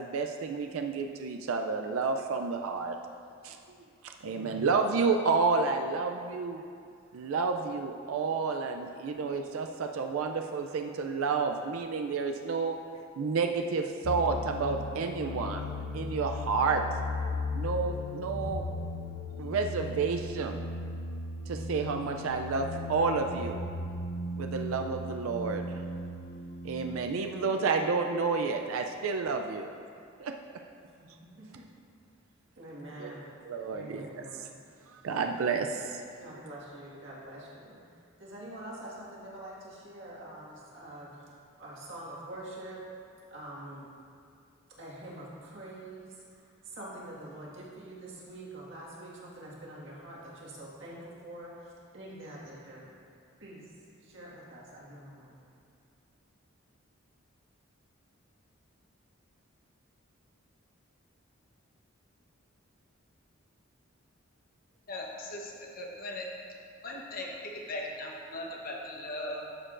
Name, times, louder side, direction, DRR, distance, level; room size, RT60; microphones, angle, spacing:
voice 1, 0.0-3.0 3.4-3.8 4.2-6.6 7.1-12.8 13.2-16.8 17.5-18.6 19.4-20.6 21.5-23.6 24.4-25.8 26.6-29.7 30.2-30.3 33.0-33.1 33.5-34.4 34.9-36.0, right 4 dB, 80° right, 4 dB, 0.4 m, -30 dB
voice 2, 4.2-4.8 31.0-31.6 32.6-33.3 33.7-34.5 36.2-37.8 38.2-41.3 41.6-42.8 43.3-43.9 44.8-52.9 53.4-53.7 54.0-55.4, right 1 dB, 60° right, -6 dB, 1.8 m, -45 dB
sound 1, 14.0-27.0, left 2 dB, 65° left, 0.6 m, -37 dB
voice 3, 64.9-66.3 66.8-69.4, left 1 dB, 45° left, -1 dB, 1.0 m, -39 dB
12.0 x 6.6 x 2.5 m, 2.4 s
head